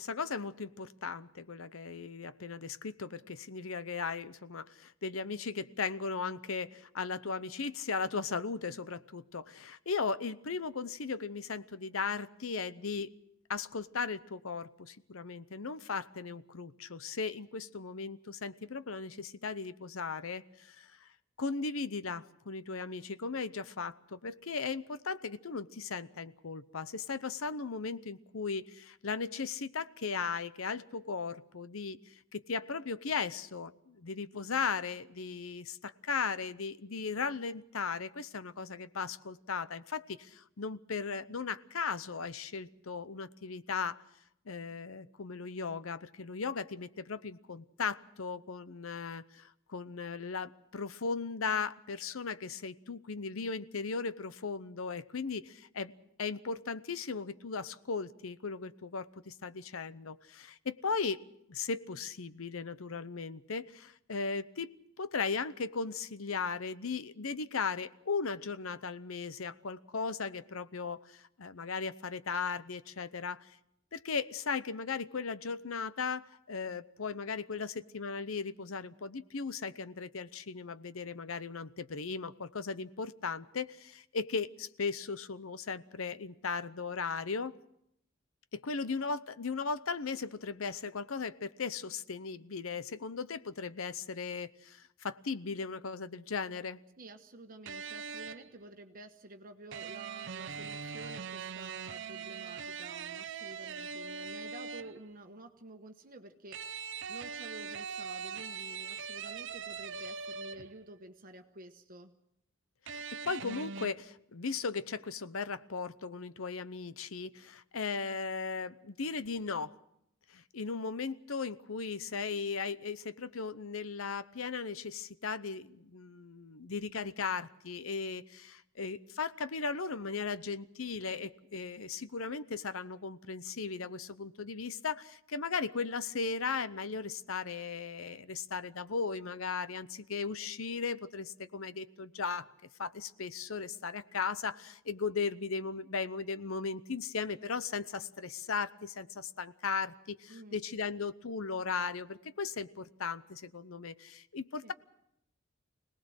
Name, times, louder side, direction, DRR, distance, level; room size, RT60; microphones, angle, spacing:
voice 1, 0.0-13.2 13.5-21.1 21.4-44.0 44.5-55.9 56.2-61.2 61.5-64.7 65.0-73.6 73.9-87.5 88.5-96.8 112.9-119.7 120.3-142.5 142.8-154.7, left 5 dB, 80° left, 15 dB, 0.8 m, -37 dB
voice 2, 97.0-112.1 150.3-150.6 154.6-154.7, right 2 dB, 45° right, 5 dB, 1.2 m, -51 dB
sound 1, 97.7-98.6 99.7-105.1 106.5-110.9 112.9-113.9, right 6 dB, 60° right, 0.8 m, -41 dB
26.0 x 19.0 x 6.4 m, 0.75 s
head